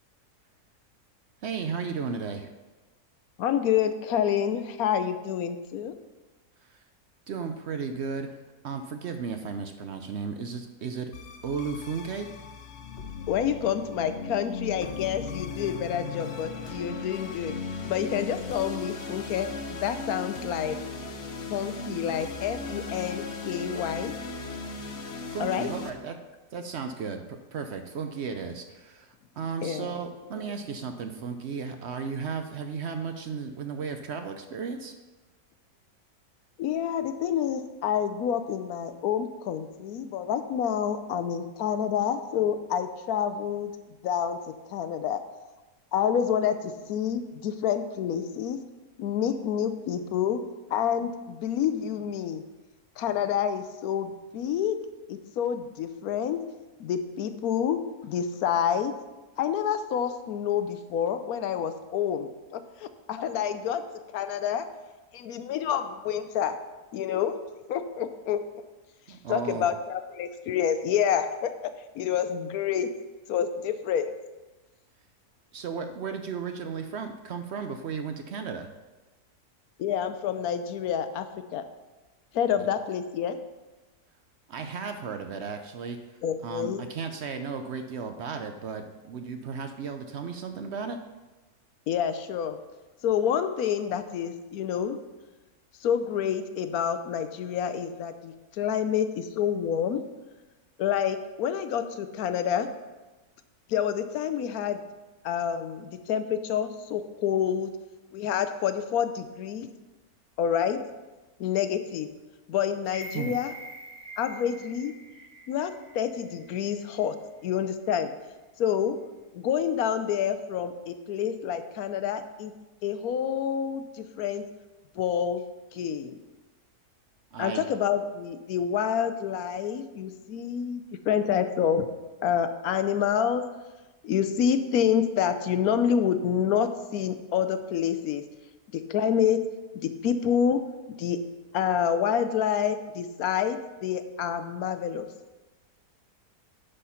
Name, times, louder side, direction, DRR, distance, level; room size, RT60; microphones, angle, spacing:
voice 1, 1.4-2.5 6.6-6.8 7.3-8.4 8.6-11.1 11.4-12.3 25.3-26.2 26.5-34.9 69.1-69.7 75.5-78.7 84.5-86.0 86.4-91.0 113.1-113.3 127.3-127.6, right 5 dB, 60° right, 7 dB, 0.7 m, -34 dB
voice 2, 3.4-5.9 13.2-17.5 17.9-20.8 21.5-24.1 25.4-25.7 29.6-30.0 36.6-43.7 44.0-44.4 44.7-45.2 45.9-48.6 49.0-50.4 50.7-52.4 53.0-54.8 55.1-56.4 56.8-58.9 59.4-63.8 64.1-64.7 65.1-66.6 66.9-67.4 67.7-68.5 69.3-71.7 72.0-72.9 73.3-74.1 79.8-81.3 81.5-81.7 82.3-83.4 86.2-86.8 91.9-92.6 93.0-95.0 95.8-100.0 100.8-102.7 103.7-104.8 105.2-107.7 108.1-109.7 110.4-110.8 111.4-112.1 112.5-113.5 114.2-114.9 115.5-117.2 117.4-118.1 118.6-119.0 119.3-122.5 122.8-124.5 125.0-125.4 125.7-126.2 127.4-131.8 132.2-133.4 134.0-138.2 138.7-139.4 139.8-140.6 141.0-141.2 141.5-145.1, left 8 dB, 75° left, 10 dB, 1.1 m, -28 dB
sound 1, 11.1-25.9, left 4 dB, 55° left, 1.0 m, -37 dB
sound 2, 112.9-117.0 117.4-117.5, right 1 dB, 15° right, 2.4 m, -45 dB
10.0 x 4.5 x 5.6 m, 1.2 s
omnidirectional pair, 1.6 m